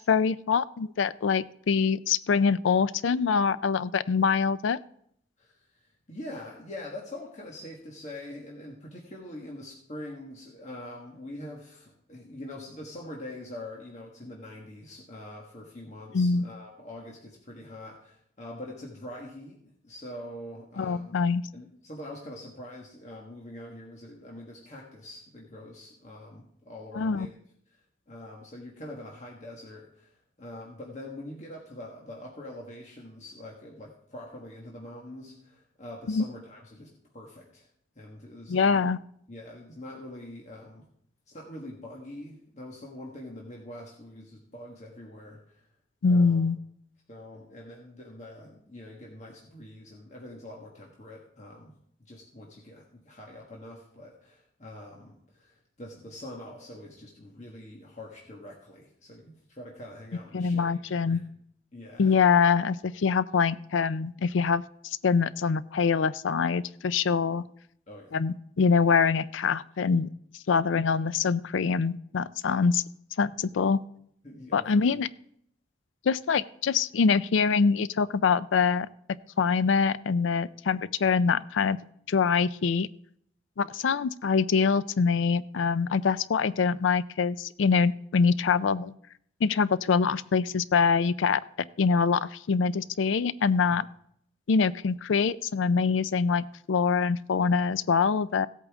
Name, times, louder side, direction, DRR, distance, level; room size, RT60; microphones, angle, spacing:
voice 1, 0.1-4.8 16.1-16.5 20.8-21.4 26.9-27.3 36.1-36.2 38.5-39.0 46.0-46.6 60.3-61.2 62.0-64.6 65.0-67.4 68.1-70.1 70.5-72.8 73.2-73.8 74.5-75.1 76.1-78.9 79.4-81.8 82.1-82.9 83.6-88.9 89.4-91.4 91.8-93.8 94.5-98.5, left 5 dB, 85° left, 17 dB, 0.4 m, -24 dB
voice 2, 5.4-5.8 6.1-21.1 21.5-27.3 28.1-37.7 37.9-38.9 39.3-40.8 41.3-45.6 46.0-46.4 47.1-61.2 61.7-62.2 67.9-68.2 74.2-74.9 93.7-93.8, left 1 dB, 40° left, -2 dB, 1.5 m, -44 dB
16.0 x 8.4 x 3.6 m, 0.69 s
head